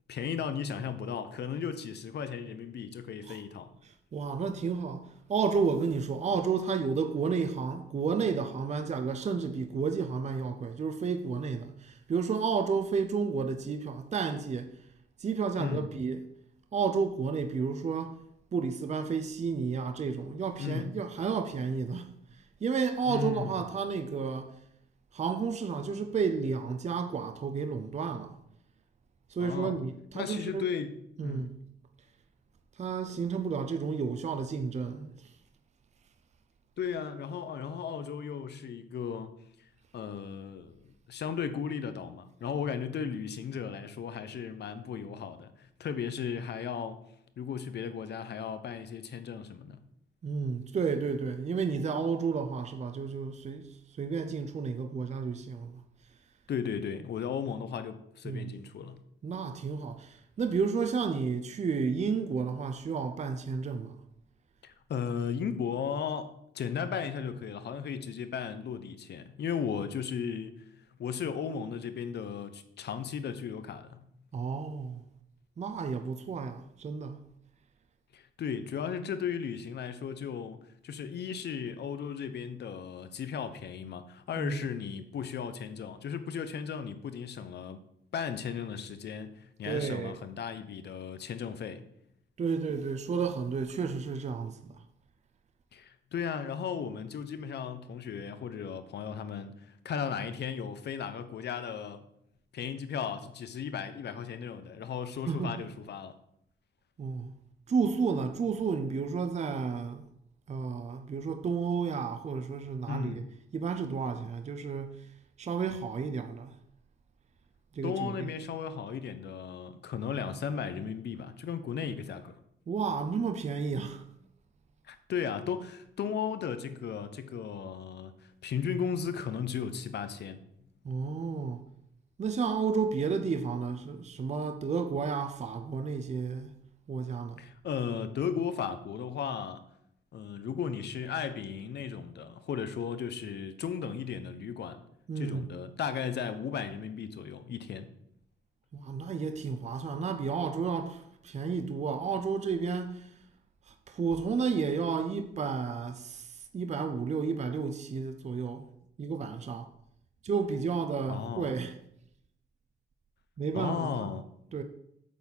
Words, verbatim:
便宜到你想象不到，可能就几十块钱人民币就可以飞一趟。哇，那挺好。澳洲，我跟你说，澳洲它有的国内航国内的航班价格甚至比国际航班要贵，就是飞国内的。比如说澳洲飞中国的机票，淡季机票价格嗯比澳洲国内，比如说布里斯班飞悉尼啊这种要便要嗯还要便宜的。因为澳洲的话，嗯它那个航空市场就是被两家寡头给垄断了，所以说啊，你它其实它就是对，嗯，嗯，它形成不了这种有效的竞争。对呀，然后然后澳洲又是一个呃相对孤立的岛嘛，然后我感觉对旅行者来说还是蛮不友好的，特别是还要如果去别的国家还要办一些签证什么的。嗯，对对对，因为你在欧洲的话，是吧？就就随随便进出哪个国家就行了嘛。对对对，我在欧盟的话就随便进出了。那挺好。那比如说像你去英国的话，需要办签证吗？呃，英国简单办一下就可以了，好像可以直接办落地签，因为我就是我是有欧盟的这边的长期的居留卡的。哦，那也不错呀，真的。对，主要是这对于旅行来说就，就是一是欧洲这边的机票便宜嘛，二是你不需要签证，就是不需要签证，你不仅省了办签证的时间，你还省了对很大一笔的签证费。对对对，说的很对，确实是这样子的。对呀，然后我们就基本上同学或者朋友他们看到哪一天有飞哪个国家的便宜机票，几十、一百、一百块钱那种的，然后说出发就出发了。哦，住宿呢？住宿你比如说在呃，比如说东欧呀，或者说是哪里，嗯，一般是多少钱？就是稍微好一点儿的这个东欧那酒店。边稍微好一点的，可能两三百人民币吧，就跟国内一个价格。哇，那么便宜啊！对啊，东东欧的这个这个平均工资可能只有七八千。哦，那像欧洲别的地方呢？是什么德国呀、法国那些国家呢？呃，德国、法国的话，呃，如果你是爱彼迎那种的，或者说就是中等一点的旅馆这种嗯，的，大概在五百人民币左右一天。哇，那也挺划算，那比澳洲要便宜多。澳洲这边普通的也要一百一百五六、一百六七左右一个晚上，就比较的贵，哦没办法。哦，对。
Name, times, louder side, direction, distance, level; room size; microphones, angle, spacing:
voice 1, 0.1-3.7 15.6-15.9 20.6-20.9 23.1-23.6 29.4-29.8 30.1-30.9 31.2-31.6 36.8-39.3 39.9-47.0 47.4-49.8 56.5-59.0 64.6-66.3 66.5-70.6 71.0-74.0 78.1-87.8 88.1-91.8 95.7-102.0 102.5-106.1 112.9-113.2 117.8-122.4 124.9-128.1 128.4-130.4 137.4-139.6 140.1-144.8 145.2-147.9 161.1-161.5 163.5-164.2, left 7 dB, 60° left, 0.9 m, -36 dB
voice 2, 3.8-14.8 15.2-16.2 16.7-18.2 18.5-22.1 22.6-24.5 25.1-28.4 29.3-30.7 31.2-31.6 32.8-35.3 50.2-53.7 54.0-55.8 58.2-58.5 59.2-64.0 74.3-75.0 75.6-77.2 84.4-84.7 89.6-90.2 92.4-94.8 105.3-105.5 107.0-107.3 107.7-110.0 110.5-113.2 113.5-115.1 115.4-116.5 117.7-118.3 122.7-124.0 130.8-131.6 132.2-136.5 136.9-137.4 145.1-145.5 148.7-153.1 153.7-158.7 159.0-159.7 160.2-161.7 163.4-164.1 164.5-164.6, right 5 dB, 35° right, 0.7 m, -32 dB
8.4 x 4.2 x 7.2 m
cardioid pair, 120°, 19 cm